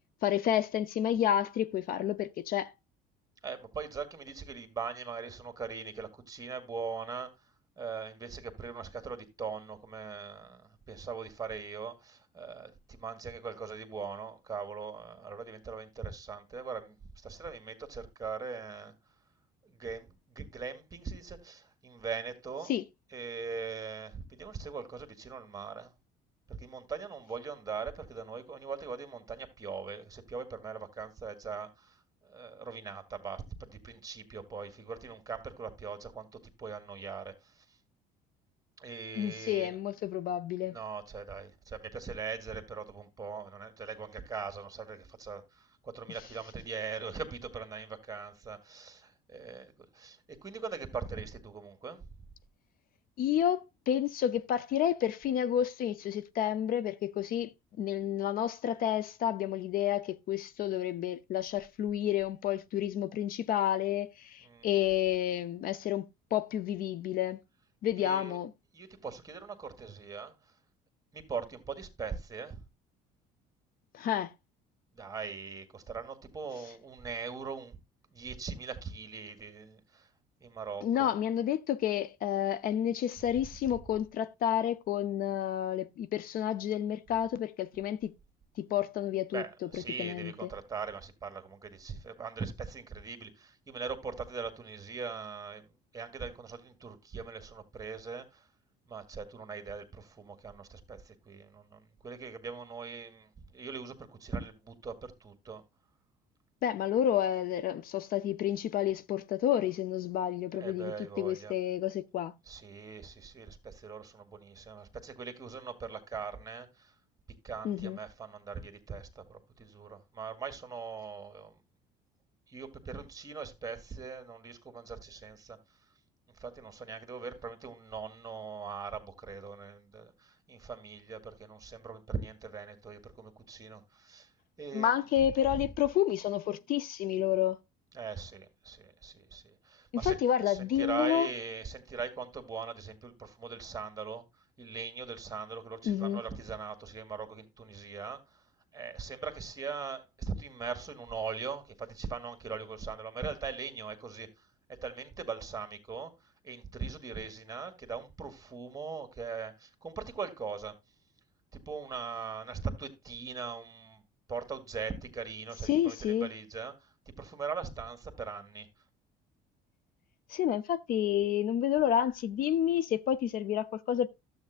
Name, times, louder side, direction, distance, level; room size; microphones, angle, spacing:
voice 1, 0.2-2.7 22.7-22.8 39.2-40.8 53.2-57.5 57.8-67.4 67.8-68.5 73.9-74.3 80.8-88.1 88.6-89.4 89.7-90.3 106.6-112.3 117.6-118.0 134.7-137.6 140.0-141.3 145.9-146.2 165.7-166.3 170.3-174.1, left 10 dB, 55° left, 0.6 m, -30 dB
voice 2, 3.4-7.3 7.8-18.9 19.6-22.7 23.1-25.9 26.5-37.8 38.8-39.8 40.7-52.1 64.4-64.7 68.0-68.4 68.7-70.3 71.1-72.6 74.9-77.8 78.1-80.1 80.4-81.1 83.4-83.5 89.3-98.5 98.9-105.6 110.5-111.5 112.5-116.9 117.4-121.6 122.5-125.6 126.3-134.3 134.6-134.9 135.5-135.7 137.9-140.2 140.5-144.2 144.6-148.4 148.7-160.8 161.5-164.0 164.3-166.9 167.2-168.7, right 5 dB, 20° right, 1.8 m, -41 dB
12.0 x 7.9 x 2.4 m
cardioid pair, 115°, 18 cm